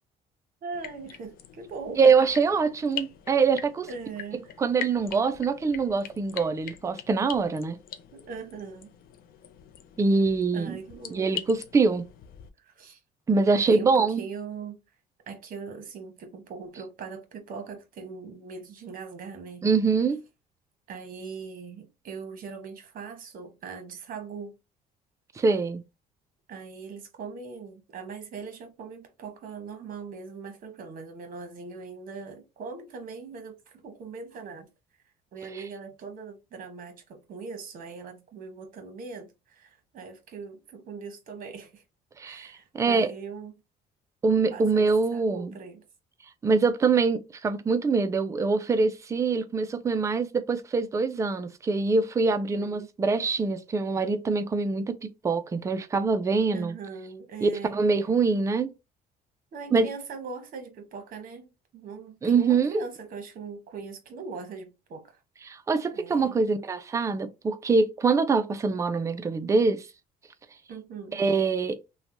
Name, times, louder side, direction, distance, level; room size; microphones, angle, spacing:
voice 1, 0.6-2.1 2.5-2.6 3.9-4.5 8.1-8.9 10.5-11.4 12.6-13.0 13.4-14.8 15.3-19.7 20.9-24.5 26.5-34.7 35.3-41.8 42.2-43.5 44.5-45.8 52.3-52.9 56.5-57.8 59.5-65.2 65.9-66.4 70.7-71.2, right 5 dB, 55° right, 1.0 m, -40 dB
sound 1, 0.7-12.5, left 10 dB, 60° left, 0.5 m, -43 dB
voice 2, 2.0-3.9 4.6-7.8 10.0-10.8 11.1-12.0 13.3-14.2 19.6-20.2 25.4-25.8 42.2-43.1 44.2-45.5 46.4-56.7 57.4-58.7 59.7-59.9 62.2-62.8 65.5-69.9 71.1-71.8, right 4 dB, 20° right, 0.3 m, -24 dB
3.0 x 2.1 x 2.6 m
cardioid pair, 110°, 17 cm